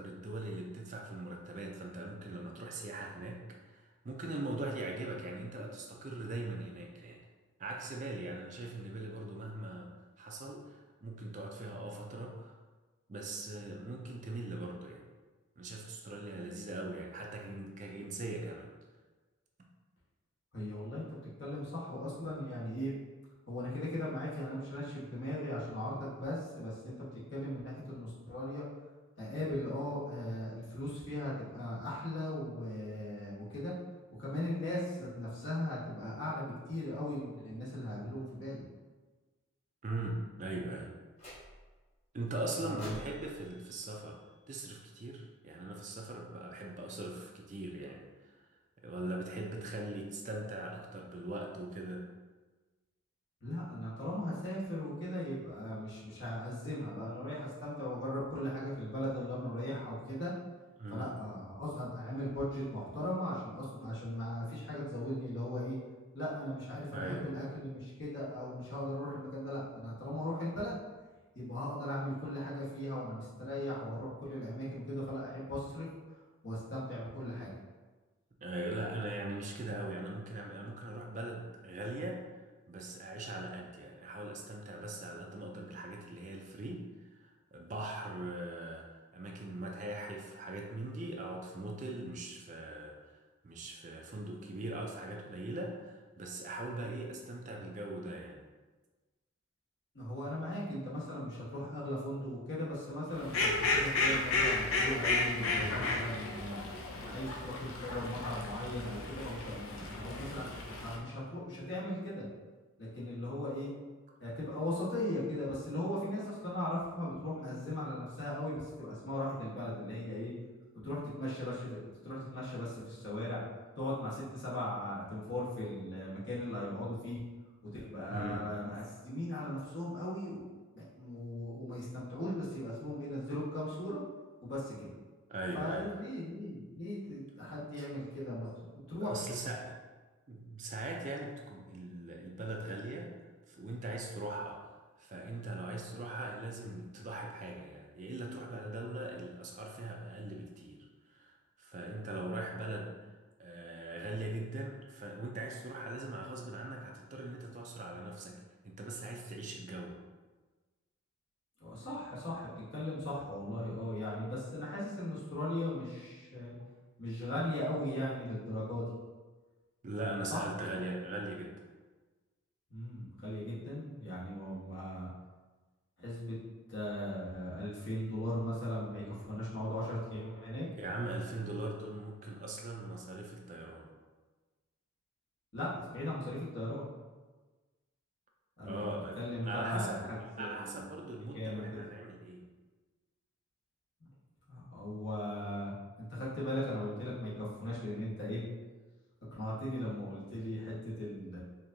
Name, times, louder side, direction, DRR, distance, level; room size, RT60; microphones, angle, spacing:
voice 1, 0.0-7.2 7.6-9.9 10.2-12.5 13.1-15.0 15.6-18.7 39.8-40.9 42.1-44.2 44.5-48.1 48.8-52.0 60.8-61.1 66.9-67.3 78.4-86.9 87.2-93.2 93.4-98.4 128.1-128.5 135.3-136.1 137.7-137.9 138.8-139.8 140.3-143.1 143.5-153.1 153.4-158.4 158.6-160.0 169.8-171.5 180.8-183.9 188.6-189.2 189.5-192.4, right 2 dB, 35° right, 1 dB, 0.4 m, -41 dB
voice 2, 20.5-21.0 21.4-22.9 23.5-27.0 27.3-28.6 29.2-33.7 34.2-38.6 42.6-42.9 53.4-60.3 60.9-65.8 66.1-70.8 71.3-75.9 76.4-77.5 99.9-106.6 107.0-112.3 112.8-113.7 114.2-120.3 120.8-123.4 123.8-127.2 127.7-130.4 130.7-134.0 134.4-134.9 135.5-138.5 138.9-139.2 161.6-166.5 167.0-168.8 170.3-170.4 172.7-175.1 176.0-176.3 176.7-180.7 185.5-186.8 188.6-188.8 189.2-190.8 191.3-191.8 194.5-198.4 199.3-201.4, left 1 dB, 55° left, -7 dB, 1.3 m, -38 dB
Rotary Phone Pick up and Slam down, 41.2-41.8 42.8-45.0, equal, 30° left, 1.3 m, -51 dB
Fowl, 103.2-111.0, left 3 dB, 85° left, 0.5 m, -33 dB
4.4 x 2.7 x 2.6 m, 1.3 s
head